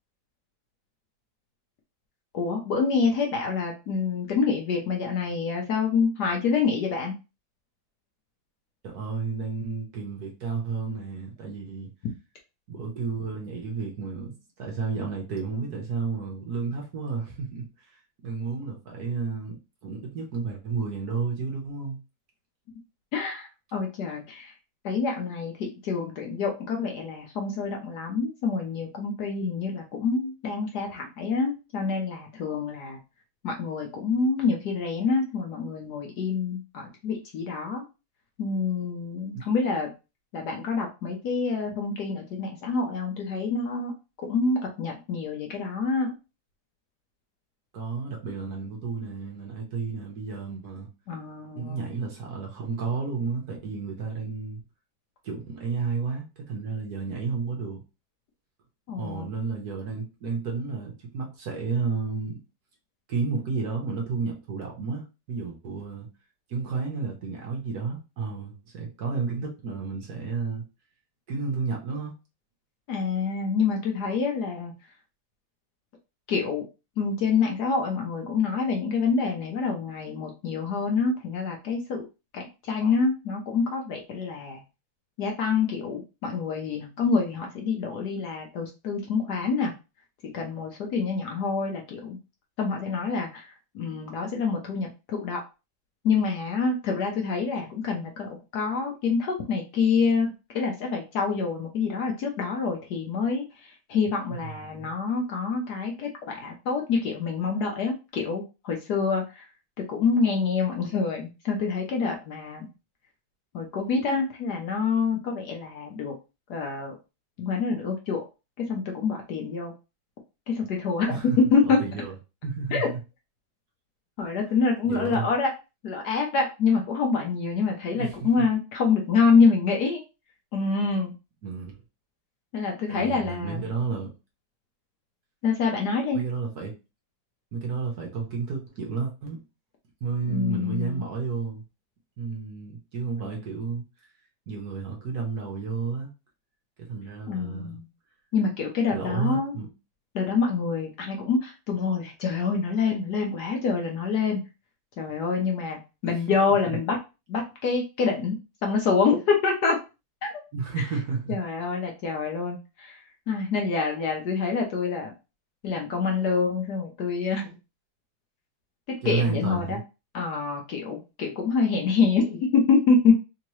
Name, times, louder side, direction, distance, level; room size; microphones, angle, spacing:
voice 1, 2.3-7.1 23.1-24.5 24.8-33.0 33.4-37.8 38.4-39.9 40.3-43.9 44.3-46.1 51.1-51.9 58.9-59.3 72.9-74.7 76.3-76.6 77.0-82.0 82.3-84.6 85.2-89.7 90.3-92.2 92.6-95.4 96.0-109.5 109.9-112.7 113.5-116.1 116.5-117.0 117.4-118.2 118.6-119.7 120.5-121.8 122.7-122.9 124.2-125.5 125.8-130.0 130.5-131.1 132.5-133.6 135.4-136.2 140.3-141.0 147.3-147.9 148.3-149.5 150.1-154.4 155.0-157.0 157.3-158.4 158.6-159.8 160.2-160.3 161.3-163.0 163.3-165.1 165.6-167.5 168.9-169.8 170.1-173.1, left 5 dB, 65° left, 1.1 m, -26 dB
voice 2, 8.8-11.9 12.7-17.9 18.2-22.0 47.7-50.9 51.5-54.6 55.2-57.8 58.9-62.4 63.1-66.1 66.5-70.6 71.3-72.1 104.3-104.9 121.1-121.4 121.8-122.1 122.4-123.0 124.9-125.3 127.9-128.5 131.4-131.7 132.9-134.1 136.1-136.7 137.5-139.4 140.0-141.6 142.2-143.8 144.5-146.1 146.8-147.8 148.9-149.7 156.7-156.8 160.5-161.4 169.0-169.8, right 5 dB, 60° right, 1.2 m, -31 dB
3.6 x 2.9 x 3.0 m
omnidirectional pair, 2.2 m